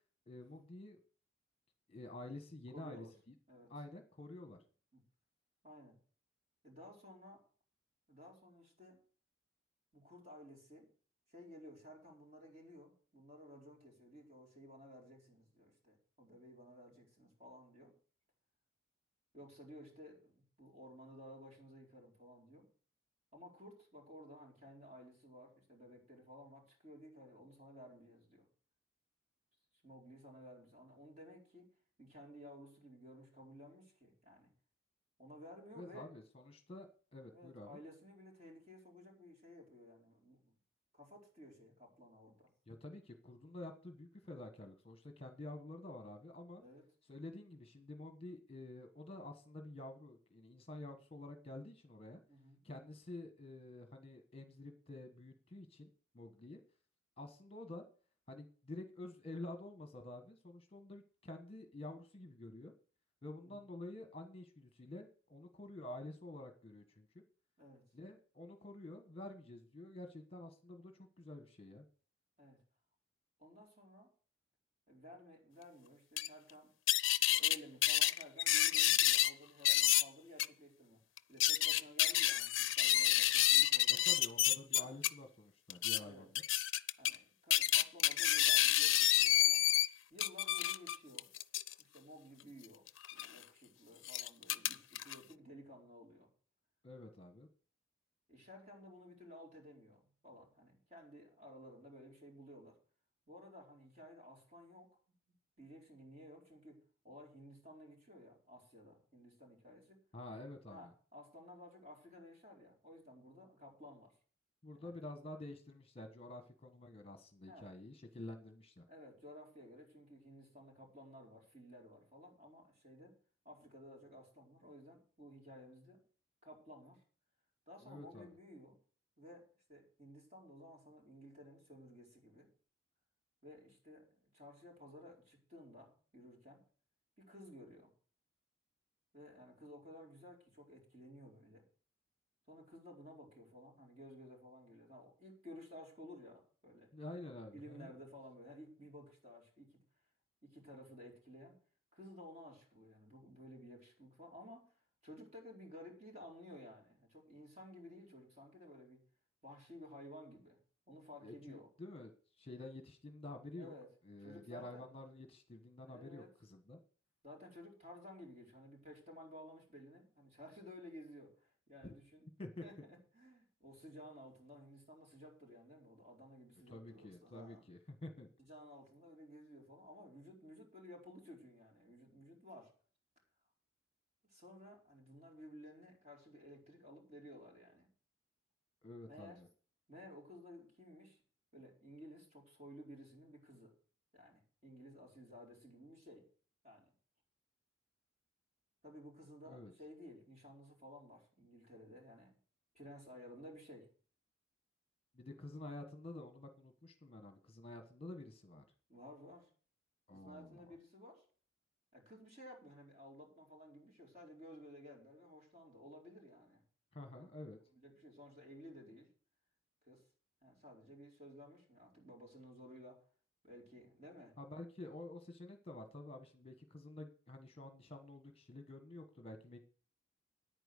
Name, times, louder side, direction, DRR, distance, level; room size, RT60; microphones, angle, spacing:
voice 1, 0.3-1.0 1.9-3.1 3.7-4.6 35.7-37.8 42.7-46.6 47.1-52.2 52.6-56.6 57.2-57.8 58.3-62.7 63.2-67.1 67.9-71.8 83.9-86.4 96.8-97.5 110.1-110.9 114.6-118.8 127.8-128.3 146.9-147.9 161.2-162.1 162.4-163.7 164.0-166.8 171.8-171.9 172.4-172.6 176.7-178.3 188.8-189.5 199.4-199.7 205.1-208.6 210.1-210.6 216.9-217.6 224.4-229.6, left 2 dB, 30° left, 7 dB, 1.3 m, -50 dB
voice 2, 2.7-3.1 3.5-3.7 4.9-5.0 5.6-6.0 6.6-7.4 8.1-9.0 9.9-10.9 11.3-18.0 19.3-22.7 23.3-28.5 29.8-31.7 32.0-34.5 35.2-36.1 37.3-40.5 40.9-42.5 46.6-46.8 52.3-52.6 63.4-63.6 67.6-67.8 72.4-72.6 73.4-74.1 74.9-76.7 77.3-81.0 81.3-84.0 84.8-85.0 86.0-86.3 87.0-89.6 90.1-91.3 91.8-96.3 98.3-102.8 103.3-104.9 105.6-106.8 107.0-110.0 110.7-114.1 114.7-115.0 117.5-117.7 118.9-123.2 123.4-126.0 126.4-127.0 127.7-128.8 129.2-132.5 133.4-136.6 137.2-137.9 139.1-141.6 142.5-146.9 147.5-149.7 150.4-151.6 151.9-154.7 155.0-159.0 159.4-160.6 160.9-161.7 163.6-163.9 164.2-164.9 165.9-166.3 167.2-172.3 172.6-177.6 178.5-182.7 184.3-187.9 189.1-189.4 189.9-191.2 191.5-193.7 194.1-196.3 196.6-196.9 198.8-202.3 202.7-203.9 208.9-209.5 210.1-211.2 211.9-216.6 217.1-217.3 217.7-219.1 219.8-220.0 220.4-223.0 223.4-224.3, equal, 35° right, 0 dB, 4.5 m, -55 dB
sound 1, 76.2-76.3 76.9-77.6 77.8-79.3 79.6-80.0 80.4-80.5 81.2-85.1 85.7-86.0 86.3-87.2 87.5-89.9 90.2-91.7 93.0-93.3 94.0-95.1, left 14 dB, 65° left, 0.5 m, -29 dB
10.0 x 9.1 x 6.6 m, 0.42 s
head